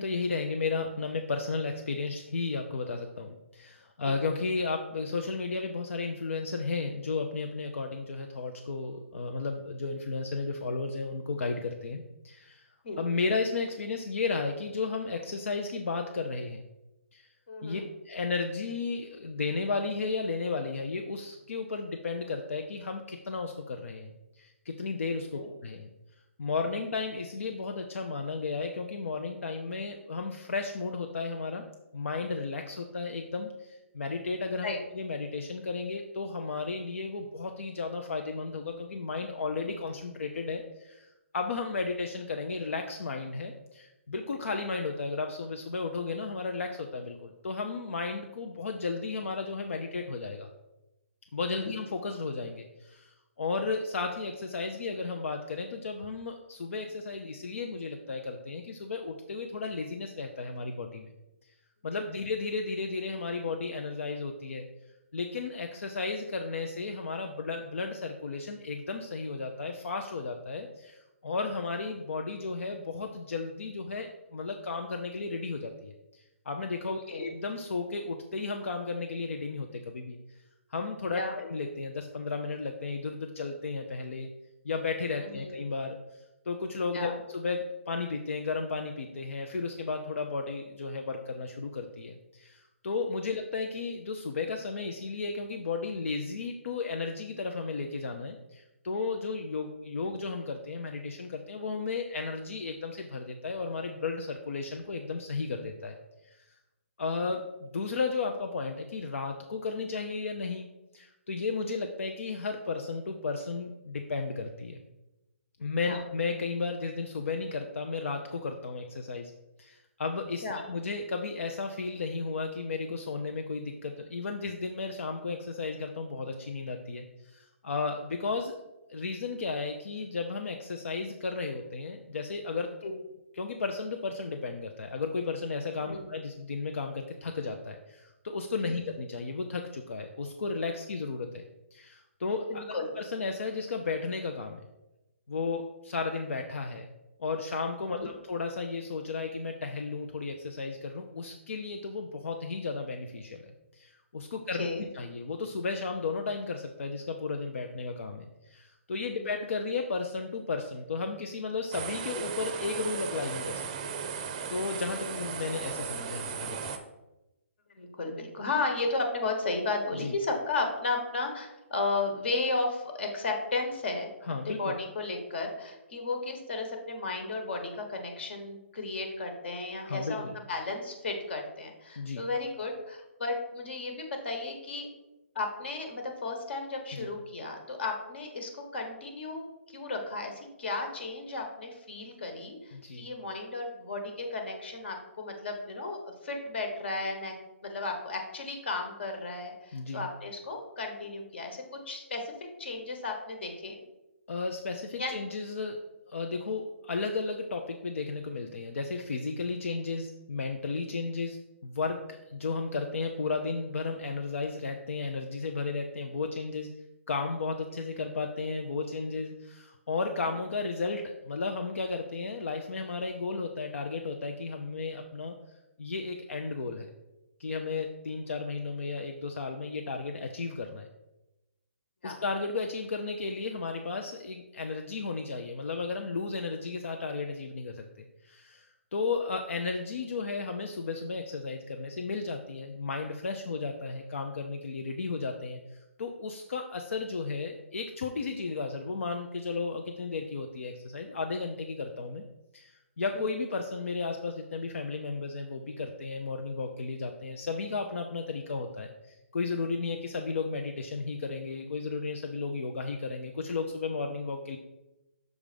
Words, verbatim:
तो यही रहेंगे मेरा अपना मैं पर्सनल एक्सपीरियंस ही आपको बता सकता हूँ। अ, क्योंकि आप सोशल मीडिया पे बहुत सारे इन्फ्लुएंसर हैं जो अपने-अपने अकॉर्डिंग जो है थॉट्स को अ, मतलब जो इन्फ्लुएंसर हैं, जो फॉलोअर्स हैं उनको गाइड करते हैं। हुँ, अब मेरा इसमें एक्सपीरियंस ये रहा है कि जो हम एक्सरसाइज़ की बात कर रहे हैं, हुँ, ये हुँ। एनर्जी देने वाली है या लेने वाली है, ये उसके ऊपर डिपेंड करता है कि हम कितना उसको कर रहे हैं, कितनी देर उसको ओके। कर रहे हैं। मॉर्निंग टाइम इसलिए बहुत अच्छा माना गया है क्योंकि मॉर्निंग टाइम में हम फ्रेश मूड होता है हमारा, माइंड रिलैक्स होता है एकदम। मेडिटेट अगर हम राइट, करेंगे, मेडिटेशन करेंगे तो हमारे लिए वो बहुत ही ज़्यादा फ़ायदेमंद होगा क्योंकि माइंड ऑलरेडी कॉन्सन्ट्रेटेड है। अब हम मेडिटेशन करेंगे, रिलैक्स माइंड है, बिल्कुल खाली माइंड होता है। अगर आप सुबह सुबह उठोगे ना, हमारा रिलैक्स होता है बिल्कुल। तो हम माइंड को बहुत जल्दी हमारा जो है मेडिटेट हो जाएगा। बहुत जल्दी हम फ़ोकस्ड हो जाएँगे। और साथ ही एक्सरसाइज़ की अगर हम बात करें, तो जब हम सुबह एक्सरसाइज़ इसलिए मुझे लगता है करते हैं कि सुबह उठते हुए थोड़ा लेज़ीनेस रहता है हमारी बॉडी में। मतलब जी, धीरे-धीरे, धीरे-धीरे हमारी बॉडी एनर्जाइज़ होती है। लेकिन एक्सरसाइज़ करने से हमारा ब्ल ब्लड सर्कुलेशन एकदम सही हो जाता है, फ़ास्ट हो जाता है और हमारी बॉडी जो है बहुत जल्दी जो है मतलब काम करने के लिए रेडी हो जाती है। आपने देखा होगा कि ओके, एकदम सो के उठते ही हम काम करने के लिए रेडी नहीं होते कभी भी। हम थोड़ा या टाइम लेते हैं, दस पंद्रह मिनट लगते हैं, इधर-उधर चलते हैं पहले या बैठे हुँ, रहते हैं हुँ, कई बार। तो कुछ लोग या जब सुबह पानी पीते हैं, गर्म पानी पीते हैं, फिर उसके बाद थोड़ा बॉडी जो है वर्क करना शुरू करती है। तो मुझे लगता है कि जो सुबह का समय इसीलिए है क्योंकि बॉडी लेज़ी टू एनर्जी की तरफ हमें लेके जाना है। तो जो योग योग जो हम करते हैं, मेडिटेशन करते हैं, वो हमें एनर्जी एकदम से भर देता है और हमारे ब्लड सर्कुलेशन को एकदम सही कर देता है। अ, दूसरा जो आपका पॉइंट है कि रात को करनी चाहिए या नहीं, तो ये मुझे लगता है कि हर पर्सन टू पर्सन डिपेंड करती है। मैं या मैं कई बार जिस दिन सुबह नहीं करता, मैं रात को करता हूँ एक्सरसाइज़। अब या इसमें मुझे कभी ऐसा फ़ील नहीं हुआ कि मेरे को सोने में कोई दिक्कत, इवन जिस दिन मैं शाम को एक्सरसाइज़ करता हूँ, बहुत अच्छी नींद आती है। अ, बिकॉज़ रीज़न क्या है कि जब हम एक्सरसाइज़ कर रहे होते हैं, जैसे अगर जी, क्योंकि पर्सन टू पर्सन डिपेंड करता है। अगर कोई पर्सन ऐसा काम हुँ, कर रहा है, जिस दिन में काम करके थक जाता है, तो उसको नहीं करनी चाहिए, वो थक चुका है, उसको रिलैक्स की ज़रूरत है। तो अगर कोई बिल्कुल, पर्सन ऐसा है जिसका बैठने का काम है, वो सारा दिन बैठा है और शाम को हुँ, मतलब थोड़ा-सा ये सोच रहा है कि मैं टहल लूँ, थोड़ी एक्सरसाइज़ कर लूँ, उसके लिए तो वो बहुत ही ज़्यादा बेनिफिशियल है। उसको ओके, करनी भी चाहिए, वो तो सुबह-शाम दोनों टाइम कर सकता है जिसका पूरा दिन बैठने का काम है। तो ये डिपेंड कर रही है पर्सन टू पर्सन, तो हम किसी मतलब सभी के ऊपर एक रूल अप्लाई नहीं कर सकते। तो जहाँ तक मैंने ऐसा समझा है। यस। बिल्कुल, बिल्कुल। हाँ, ये तो आपने बहुत सही बात बोली जी। कि सबका अपना-अपना अ, वे ऑफ एक्सेप्टेंस है हाँ, अपने बिल्कुल। बॉडी को लेकर, कि वो किस तरह से अपने माइंड और बॉडी का कनेक्शन क्रिएट करते हैं या हाँ, कैसा बिल्कुल। उनका बैलेंस फिट करते हैं। तो जी, वेरी गुड। बट मुझे ये भी बताइए कि आपने मतलब फर्स्ट टाइम जब जी। शुरू किया तो आपने इसको कंटिन्यू क्यों रखा? ऐसी क्या चेंज आपने फील करी कि जी, ये माइंड और बॉडी के कनेक्शन आपको मतलब यू नो फिट बैठ रहा है, नेक मतलब आपको एक्चुअली काम कर रहा है, तो जी। आपने इसको कंटिन्यू किया? ऐसे कुछ स्पेसिफिक चेंजेस आपने देखे? अ, स्पेसिफिक या चेंजेज़ अ, देखो अलग-अलग टॉपिक पे देखने को मिलते हैं। जैसे physically changes, mentally changes, work जो हम करते हैं पूरा दिन भर हम एनर्जाइज़ रहते हैं, एनर्जी से भरे रहते हैं, वो चेंजेज़, काम बहुत अच्छे से कर पाते हैं, वो चेंजेज़ और कामों का रिज़ल्ट मतलब हम क्या करते हैं लाइफ़ में हमारा एक गोल होता है, टारगेट होता है कि हमें अपना ये एक एंड गोल है कि हमें तीन चार महीनों में या एक दो साल में ये टारगेट अचीव करना है। उस या टारगेट को अचीव करने के लिए हमारे पास एक एनर्जी होनी चाहिए मतलब अगर हम लूज़ एनर्जी के साथ टारगेट अचीव नहीं कर सकते। तो अ, एनर्जी जो है हमें सुबह-सुबह एक्सरसाइज करने से मिल जाती है, माइंड फ्रेश हो जाता है, काम करने के लिए रेडी हो जाते हैं। तो उसका असर जो है एक छोटी-सी चीज़ का असर वो मान के चलो अ, कितनी देर की होती है एक्सरसाइज आधे घंटे की करता हूँ मैं। या कोई भी पर्सन मेरे आस-पास जितने भी फैमिली मेंबर्स हैं वो भी करते हैं, मॉर्निंग वॉक के लिए जाते हैं। सभी का अपना-अपना तरीका होता है। कोई ज़रूरी नहीं है कि सभी लोग मेडिटेशन ही करेंगे, कोई ज़रूरी नहीं है सभी लोग योगा ही करेंगे। कुछ लोग सुबह मॉर्निंग वॉक के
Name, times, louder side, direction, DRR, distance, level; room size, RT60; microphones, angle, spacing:
voice 1, 0.0-12.7 13.0-16.6 17.1-17.3 17.6-25.9 26.4-31.6 31.9-50.5 51.3-61.1 61.8-64.7 65.1-80.2 80.7-84.3 84.6-106.0 106.3-106.4 107.0-110.7 110.9-114.8 115.6-119.3 119.6-128.6 128.9-132.7 133.4-141.4 141.7-144.6 145.3-146.9 147.2-154.7 154.9-166.6 170.0-170.1 174.3-174.8 179.8-180.3 182.0-182.2 186.9-187.1 192.7-193.1 199.7-200.1 204.3-205.8 206.1-216.7 217.1-225.3 225.8-226.9 227.4-230.9 232.0-245.6 246.0-252.2 252.5-264.6, left 4 dB, 75° left, 4 dB, 0.6 m, -34 dB
voice 2, 17.5-17.9 25.3-25.5 34.6-34.8 51.5-51.7 77.1-77.2 81.1-81.4 85.2-85.5 86.9-87.1 115.9-116.0 120.4-120.6 132.8-132.9 135.8-136.0 142.5-142.9 147.8-148.1 154.6-154.8 159.1-159.3 167.8-174.1 174.4-184.9 185.3-197.3 197.6-202.2 202.6-203.8 204.9-205.2 209.7-209.8 232.0-232.2 253.1-253.3, left 3 dB, 55° left, 4 dB, 1.4 m, -34 dB
sound 1, 161.7-166.8, right 6 dB, 30° right, 0.5 m, -36 dB
6.4 x 3.5 x 5.1 m, 0.96 s
hypercardioid pair, 165°, 7 cm